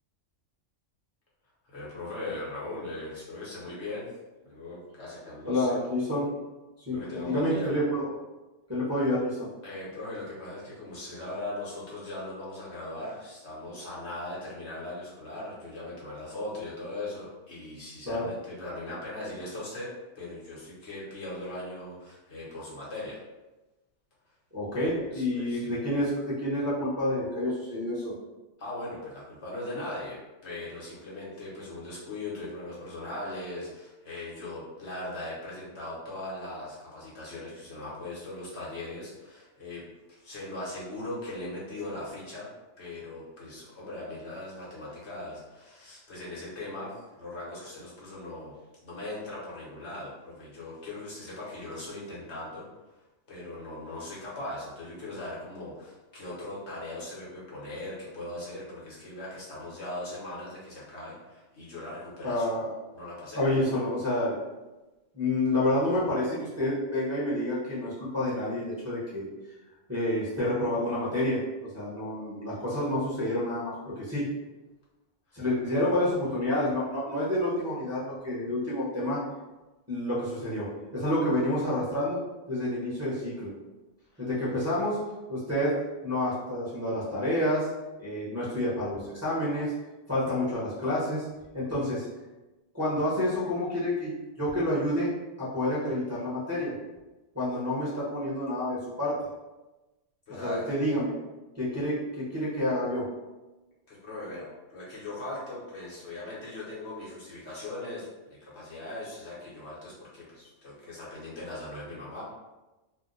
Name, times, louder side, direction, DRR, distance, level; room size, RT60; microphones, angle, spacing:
voice 1, 1.6-4.1 4.4-5.8 6.9-7.7 9.6-23.2 25.1-25.7 28.6-39.8 40.1-42.5 42.8-48.5 48.8-52.7 53.3-62.5 62.9-63.5 75.3-75.4 100.3-100.7 103.9-112.2, left 2 dB, 65° left, -6 dB, 1.2 m, -39 dB
voice 2, 5.5-6.3 6.9-8.1 8.7-9.5 18.0-18.3 24.5-28.1 62.2-62.7 63.3-64.4 65.1-69.3 69.9-74.3 75.3-79.2 79.9-82.2 82.5-83.5 84.2-85.0 85.3-85.8 86.0-87.7 88.0-89.7 90.1-91.2 91.5-92.0 92.7-95.1 95.4-96.7 97.3-99.2 100.3-101.1 101.6-103.1, left 1 dB, 15° right, -9 dB, 0.8 m, -29 dB
2.6 x 2.2 x 3.9 m, 1.1 s
omnidirectional pair, 1.3 m